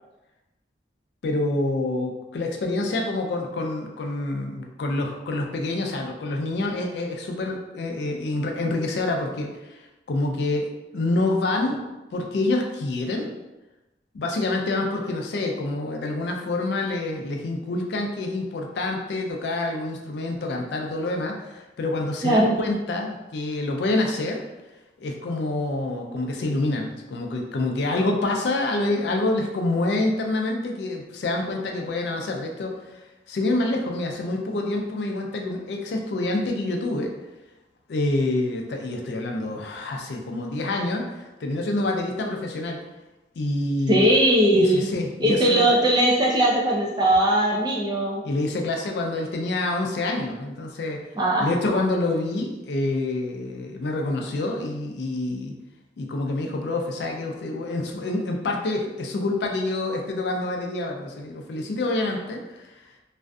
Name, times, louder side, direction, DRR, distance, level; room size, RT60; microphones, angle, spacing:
voice 1, 1.2-10.7 10.9-11.8 12.1-13.3 14.1-24.4 25.0-32.9 33.3-37.1 37.9-42.8 43.4-44.1 44.5-45.7 48.2-51.1 51.4-55.6 56.0-62.8, left 2 dB, 65° left, 1 dB, 0.4 m, -27 dB
voice 2, 22.2-22.5 43.9-44.9 45.2-48.2 51.2-51.5, right 1 dB, 25° right, -3 dB, 0.4 m, -19 dB
2.4 x 2.4 x 2.2 m, 1.0 s
head